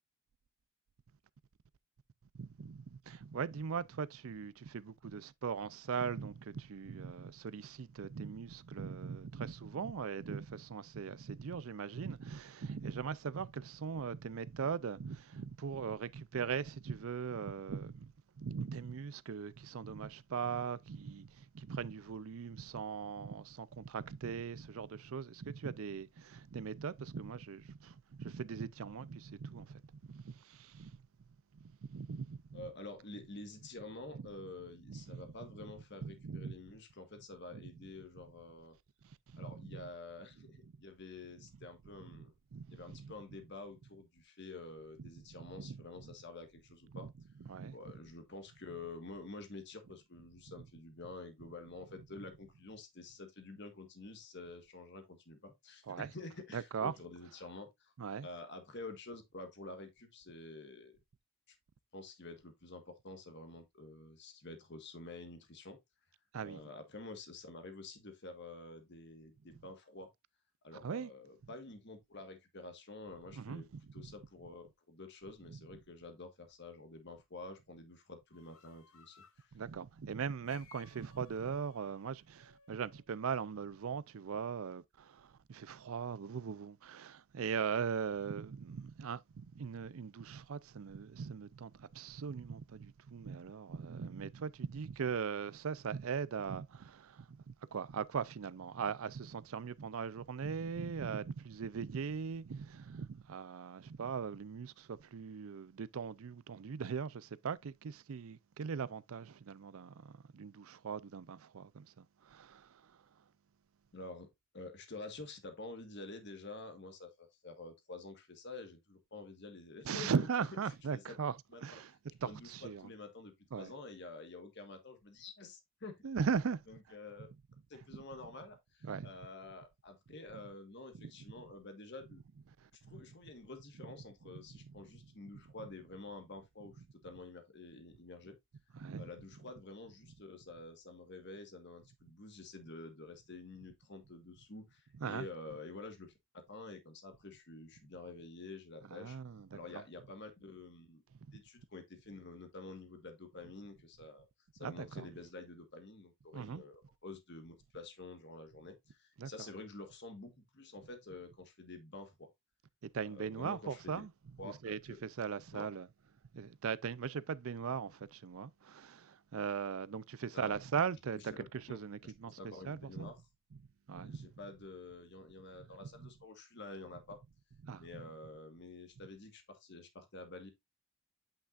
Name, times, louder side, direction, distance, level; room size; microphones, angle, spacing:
voice 1, 2.3-18.1 18.4-31.0 31.5-32.7 34.1-34.3 34.9-35.7 36.0-36.6 37.5-37.6 39.0-39.8 42.0-42.1 42.5-43.1 45.5-45.8 46.9-47.1 47.4-47.8 55.9-56.1 56.5-56.9 58.0-58.3 66.3-66.6 70.8-71.1 73.3-74.1 75.5-75.6 79.5-113.0 119.8-121.3 121.6-121.9 122.2-122.9 123.5-123.7 126.0-126.8 128.8-129.1 130.3-130.4 130.9-131.1 132.6-133.0 134.2-134.8 138.7-139.1 144.9-145.3 148.9-149.8 151.3-151.4 154.6-155.1 156.3-156.6 159.2-159.3 162.8-164.1 164.4-165.9 166.3-173.1 173.5-173.6 173.9-174.3 176.0-176.1 177.6-177.9, right 6 dB, 70° right, 0.4 m, -40 dB
voice 2, 32.5-38.7 39.4-42.3 42.7-47.1 47.7-57.9 58.2-61.0 61.9-65.8 66.4-70.1 70.6-73.7 73.9-79.5 113.9-114.3 114.5-120.3 120.9-121.1 121.5-121.6 122.2-126.0 126.7-127.3 127.7-132.2 132.9-136.7 137.0-138.3 139.0-149.2 149.5-151.0 151.3-154.2 154.5-162.3 162.9-164.0 164.4-165.0 165.5-165.7 170.3-170.5 171.1-171.2 171.7-171.8 172.0-172.1 172.4-173.1 174.0-177.2 177.8-180.5, left 2 dB, 50° left, 1.5 m, -49 dB
sound 1, 78.3-79.5 80.5-83.5, left 8 dB, 70° left, 0.8 m, -62 dB
8.9 x 5.7 x 2.5 m
head